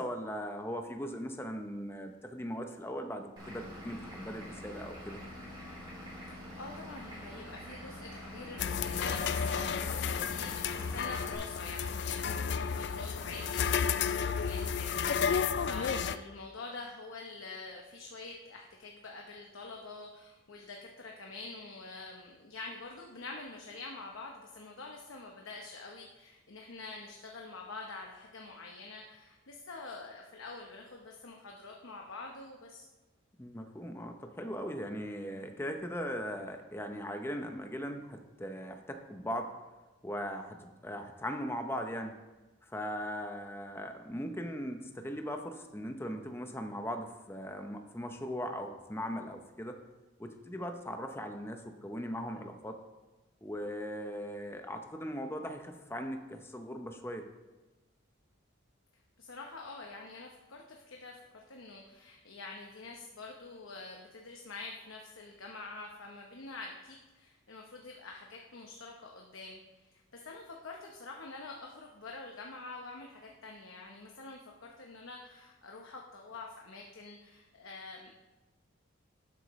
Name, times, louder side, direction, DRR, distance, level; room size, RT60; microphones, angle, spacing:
voice 1, 0.0-5.2 33.4-39.5 40.0-42.1 42.6-49.8 50.2-52.8 53.4-57.3, equal, 10° left, 5 dB, 0.6 m, -39 dB
Vehicle / Engine, 3.4-11.4, left 1 dB, 25° right, 3.4 m, -46 dB
voice 2, 6.6-32.9 59.2-78.1, left 3 dB, 75° left, 0 dB, 0.9 m, -46 dB
sound 1, 8.6-16.2, left 6 dB, 55° left, 0.3 m, -32 dB
11.5 x 8.1 x 3.1 m, 1.1 s
head